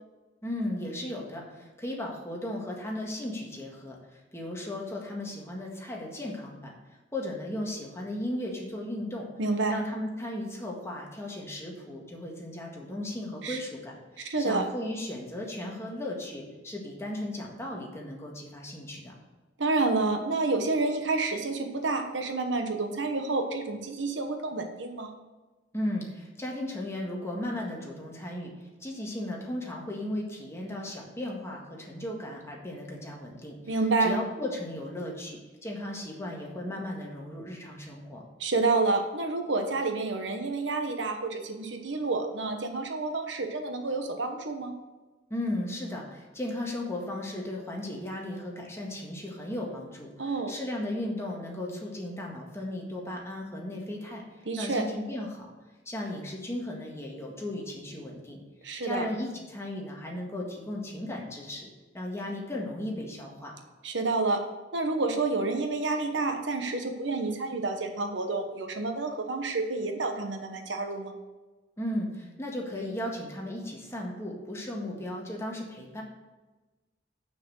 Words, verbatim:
嗯，也是有的，可以把活动和他的兴趣结合，比如说做他们喜欢的菜的健康版，或者呢用喜欢的音乐去做运动，明白。让他们参与策划、挑选食谱，就会增加主动性和归属感。像是的，赋予选择权和乐趣，是比单纯讲道理更能够激发兴趣的。当然了，那有些人一开始兴趣不大，但是慢慢主动参与后，这种积极性会更稳定吗？嗯，家庭成员如果慢慢的主动参与，积极性呢通常会因为体验到小变化和成就感而变得更加稳定。只要明白，过程有乐趣，健康习惯也会慢慢的融入日常生活。学到了。那如果家里面有人因为压力大或者情绪低落，那健康生活方式真的能够有所帮助吗？嗯，是的，健康生活方式对缓解压力和改善情绪很有帮助。适哦，量的运动能够促进大脑分泌多巴胺和内啡肽，的确让心情变好。像饮食均衡呢，也有助于情绪稳定。是的，家人一起参与呢，还能够提供情感支持，让压力更容易被消化。学到了。那如果说有人因为压力大，暂时就不愿意参与到健康活动，有什么温和方式可以引导他们慢慢加入吗？嗯，那就可以邀请他们一起散步，不设目标，就当是陪伴。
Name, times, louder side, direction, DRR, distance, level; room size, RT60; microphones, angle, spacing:
voice 1, 0.4-6.7 7.1-9.3 9.7-19.1 25.7-28.5 28.8-38.2 45.3-54.2 54.6-55.5 55.9-58.4 58.8-61.7 61.9-63.5 71.8-76.0, left 1 dB, 15° left, -2 dB, 1.8 m, -36 dB
voice 2, 9.4-9.8 13.4-13.6 14.2-14.6 19.6-25.1 33.7-34.2 38.4-44.7 50.2-50.5 54.5-54.8 58.6-59.1 63.8-64.4 64.7-71.1, right 3 dB, 70° right, 5 dB, 1.1 m, -29 dB
7.7 x 6.3 x 6.3 m, 1.2 s
head